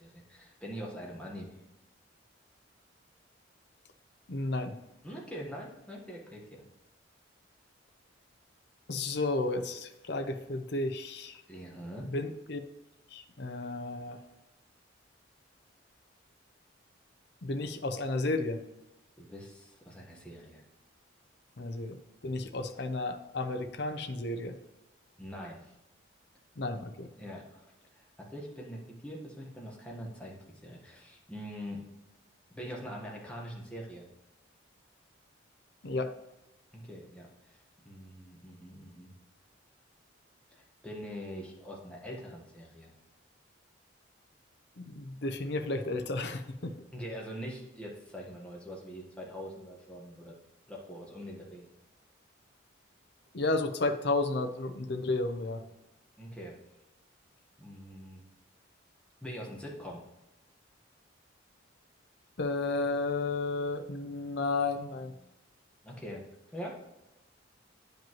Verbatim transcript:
Bin ich aus einem Anime? Nein. Okay, nein, okay, okay, okay. So, jetzt die Frage für dich. Ja. Bin ich, äh, bin ich aus einer Serie? Du bist aus einer Serie. Eine Serie. Bin ich aus einer amerikanischen Serie? Nein. Nein, okay. Ja. Also ich bin eine Fiktivperson, ich bin aus keiner Zeichentrickserie. Hm. Bin ich aus einer amerikanischen Serie? Ja. Okay, ja. Bin ich aus einer älteren Serie? Definier vielleicht älter. Okay, also nicht jetzt, sag ich mal neu, sowas wie zweitausender schon oder davor, so um den Dreh. Ja, so zweitausender um den Dreh, ja. Okay. Bin ich aus einem Sitcom? Äh, nein, nein. Okay. Ja?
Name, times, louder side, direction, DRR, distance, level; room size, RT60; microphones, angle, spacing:
voice 1, 0.0-1.6 5.0-6.6 11.5-12.1 19.2-20.6 25.2-25.7 27.2-31.8 32.5-34.0 36.7-39.1 40.5-42.9 46.9-50.3 50.7-51.7 56.2-56.5 57.6-58.2 59.2-60.0 65.8-66.2 66.5-66.7, equal, 5° left, -3 dB, 1.4 m, -43 dB
voice 2, 4.3-4.8 8.9-11.4 12.1-12.6 13.1-14.2 17.4-18.6 21.6-24.5 26.6-27.1 35.8-36.1 44.8-46.7 53.3-55.6 62.4-65.1, left 2 dB, 55° left, 6 dB, 0.7 m, -32 dB
10.5 x 5.1 x 3.1 m, 0.96 s
head